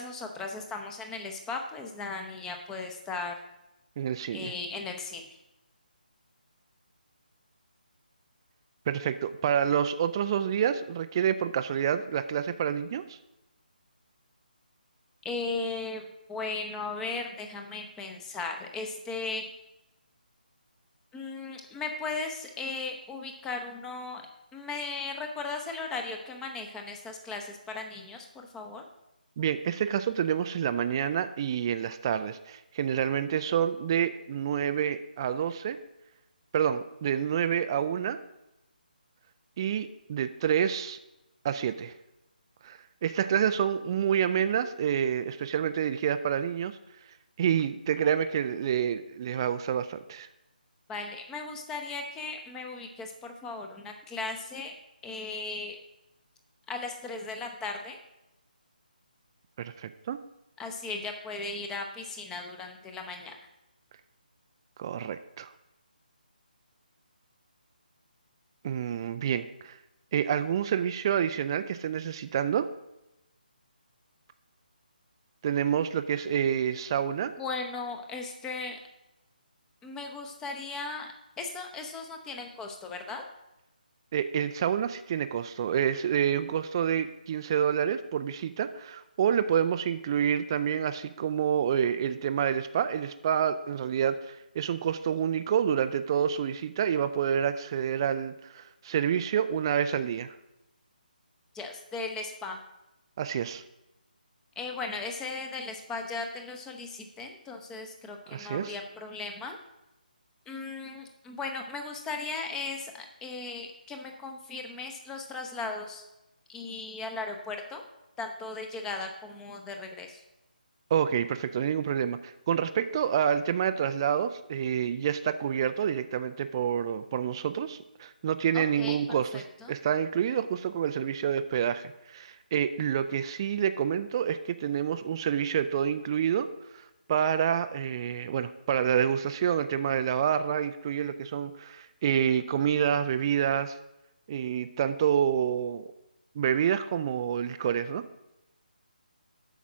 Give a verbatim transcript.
nosotras estamos en el spa, pues la niña puede estar En el cine. eh, en el cine. Perfecto. ¿Para los otros dos días requiere por casualidad las clases para niños? Eh, bueno, a ver, déjame pensar. Este, mm, ¿me puedes eh, ubicar uno? ¿Me recuerdas el horario que manejan estas clases para niños, por favor? Bien, este caso tenemos en la mañana y en las tardes. Generalmente son de nueve a doce, perdón, de nueve a una y de tres a siete. Estas clases son muy amenas, eh, especialmente dirigidas para niños, y te créame que le- les va a gustar bastante. Vale, me gustaría que me ubiques, por favor, una clase eh, a las tres de la tarde. Perfecto, Así ella puede ir a piscina durante la mañana. correcto. Mm, bien, Eh, ¿algún servicio adicional que esté necesitando? Tenemos lo que es eh, sauna. Bueno, este, me gustaría, esto, estos no tienen costo, ¿verdad? Eh, el sauna sí tiene costo, es eh, un costo de quince dólares por visita, o le podemos incluir también así como eh, el tema del spa. El spa en realidad es un costo único durante toda su visita y va a poder acceder al servicio una vez al día. Ya, del spa. Así es, Eh, bueno, ese del spa ya te lo solicité, entonces creo que no así es. habría problema. Mm, bueno, me gustaría es eh, que me confirmes los traslados y al aeropuerto, tanto de llegada como de regreso. Ok, perfecto, no hay ningún problema. Con respecto al tema de traslados, eh, ya está cubierto directamente por, por nosotros, no tiene Ok, ningún costo, es- perfecto. está incluido justo con el servicio de hospedaje. Eh, lo que sí le comento es que tenemos un servicio de todo incluido para, eh, bueno, para la degustación, el tema de la barra, incluye lo que son eh, comidas, bebidas, eh, tanto bebidas como licores, ¿no?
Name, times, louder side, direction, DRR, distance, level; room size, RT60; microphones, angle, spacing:
voice 1, 0.0-3.4 4.3-5.3 15.2-19.5 21.1-24.2 24.5-28.8 50.9-54.7 55.0-55.8 56.7-58.0 60.6-63.4 77.4-78.8 79.8-83.2 101.5-102.6 104.6-109.6 110.5-116.0 116.5-117.8 118.2-120.2 128.5-129.0 129.3-129.7, left 3 dB, 10° left, 4 dB, 0.8 m, -37 dB
voice 2, 4.0-4.5 8.9-13.2 29.4-35.8 36.5-38.2 39.6-41.0 41.4-41.9 42.6-46.8 47.4-50.3 59.6-60.2 64.8-65.5 68.6-69.8 70.1-72.7 75.4-77.3 84.1-100.3 103.2-103.6 108.3-108.8 120.9-136.5 136.7-143.8 144.3-145.9 146.4-148.0, right 8 dB, 30° right, 11 dB, 0.4 m, -28 dB
8.3 x 5.9 x 6.1 m, 0.92 s
figure-of-eight pair, 150°, 5 cm